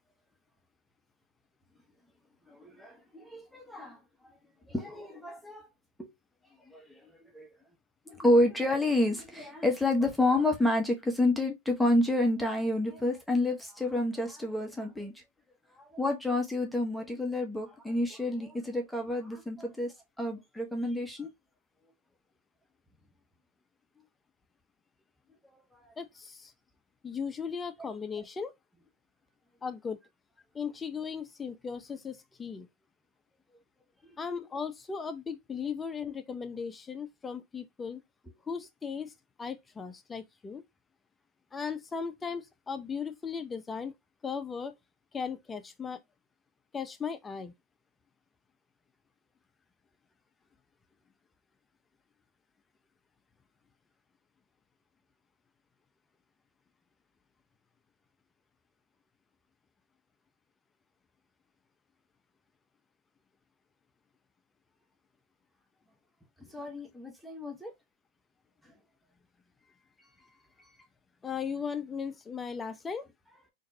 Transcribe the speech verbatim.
Oh, it really is. It's like the form of magic, isn't it? To conjure entire universe and live still from just words on page. What draws you to a particular book initially? Is it a cover, the sympathies, a recommendation? It's usually a combination. A good, intriguing symbiosis is key. I'm also a big believer in recommendation from people whose taste I trust, like you, and sometimes a beautifully designed cover can catch my catch my eye. Sorry, which line was it? Uh, you want means my last line?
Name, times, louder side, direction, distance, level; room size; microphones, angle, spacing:
voice 1, 2.5-4.0 4.7-5.7 6.0-6.1 6.7-7.0 7.3-7.5 8.1-15.1 15.8-21.3 25.5-25.6 66.4-67.7, left 1 dB, ahead, 1.2 m, -29 dB
voice 2, 26.0-26.5 27.0-28.5 29.6-30.0 30.5-32.7 34.2-38.0 38.5-39.1 39.4-40.6 41.5-43.9 44.2-44.7 45.1-46.0 46.7-47.5 71.2-73.1, left 6 dB, 20° left, 0.7 m, -37 dB
3.9 x 3.1 x 2.8 m
hypercardioid pair, 100°, 0 cm